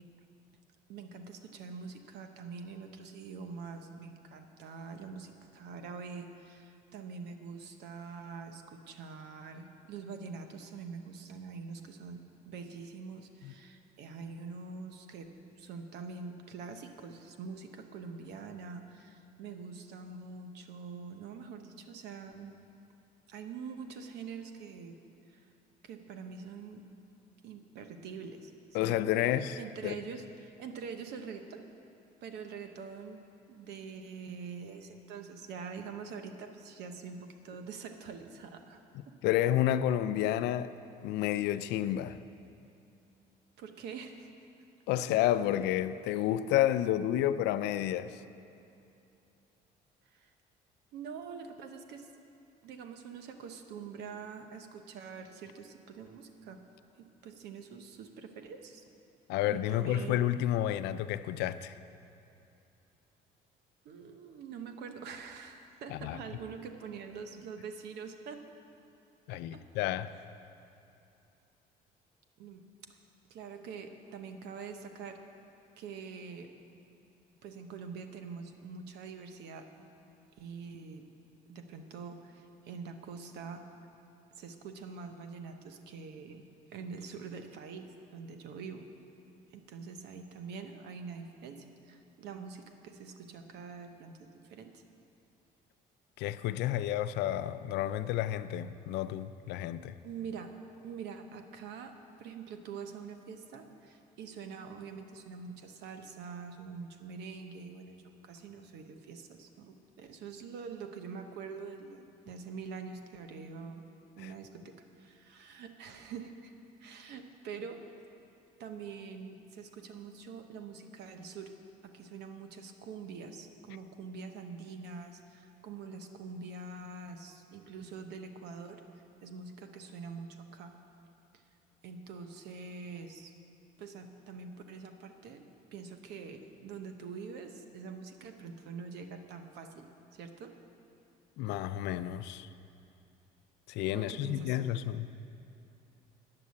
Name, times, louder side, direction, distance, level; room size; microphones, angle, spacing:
voice 1, 0.9-22.5 23.3-25.0 25.3-25.5 25.8-26.8 27.4-28.5 28.8-28.9 29.6-31.6 32.2-39.2 43.6-44.3 50.1-50.3 50.9-52.1 52.6-56.6 57.0-58.8 59.4-60.3 63.8-68.4 69.3-69.6 72.4-72.6 73.3-75.2 75.8-76.5 77.4-79.7 80.4-81.0 81.5-83.6 84.4-86.4 86.7-88.9 89.5-94.8 100.0-100.5 100.8-113.8 114.2-116.5 116.8-117.8 118.6-121.5 121.8-128.8 129.2-130.7 131.3-131.4 131.8-133.3 133.8-135.4 135.7-139.9 140.1-140.6 143.9-144.7, right 5 dB, 80° right, 1.0 m, -45 dB
voice 2, 28.7-29.9 39.2-40.7 41.0-42.2 44.9-48.2 59.3-61.7 65.9-66.2 69.3-70.1 96.2-100.0 114.2-114.3 141.4-142.5 143.7-145.1, left 12 dB, 90° left, 0.4 m, -30 dB
9.8 x 7.4 x 8.4 m
cardioid pair, 110°, 17 cm